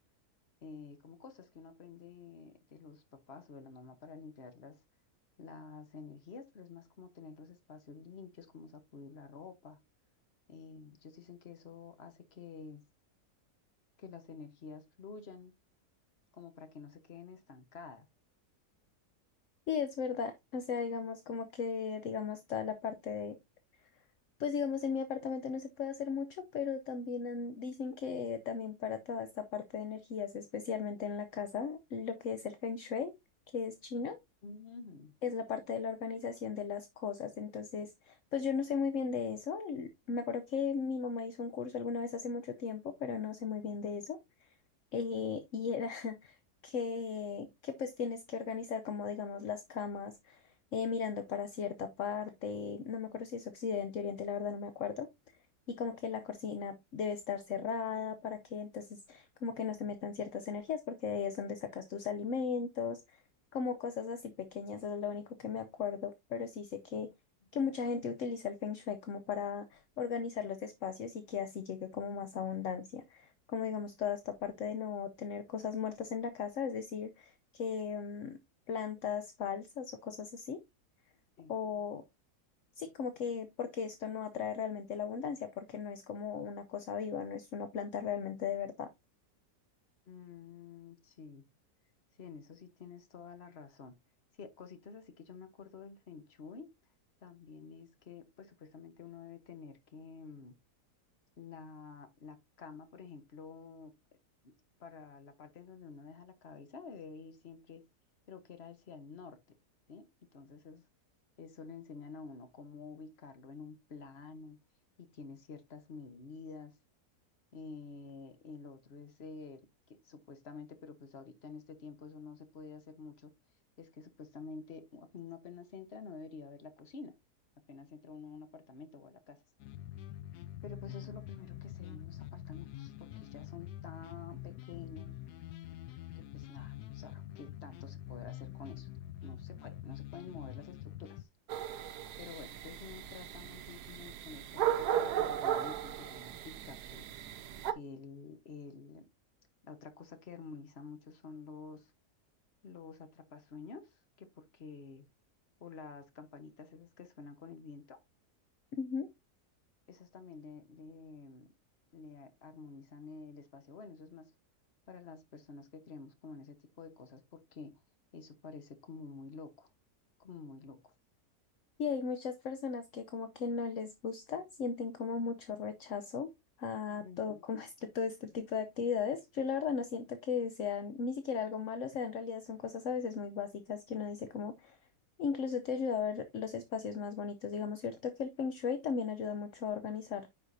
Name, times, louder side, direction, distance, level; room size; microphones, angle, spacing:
voice 1, 0.6-4.8 5.4-9.8 10.5-12.8 14.0-15.5 16.3-18.1 34.4-35.1 81.4-81.5 90.1-91.4 92.2-93.9 94.4-96.7 97.2-100.5 101.4-103.9 104.8-107.8 108.3-109.4 109.9-110.1 110.3-110.8 111.4-114.6 115.0-116.7 117.5-119.6 119.9-123.3 123.8-127.1 127.7-129.4 130.6-135.1 136.1-138.9 139.2-141.3 142.2-147.1 147.7-149.1 149.6-151.9 152.6-155.1 155.6-158.0 159.9-161.5 161.9-164.3 164.9-167.7 168.1-169.7 170.2-170.9 177.0-177.4, left 5 dB, 45° left, 1.2 m, -49 dB
voice 2, 19.7-23.4 24.4-33.1 33.5-34.2 35.2-44.2 44.9-46.4 46.6-55.1 55.7-63.2 63.5-67.1 67.5-78.4 78.7-80.6 81.5-82.0 82.8-88.9 158.7-159.1 171.8-176.3 176.6-184.8 185.2-190.3, left 6 dB, 60° left, 1.0 m, -37 dB
sound 1, 129.6-141.2, left 14 dB, 80° left, 1.1 m, -45 dB
sound 2, 141.5-147.7, right 10 dB, 90° right, 1.3 m, -36 dB
9.7 x 5.1 x 2.6 m
omnidirectional pair, 1.7 m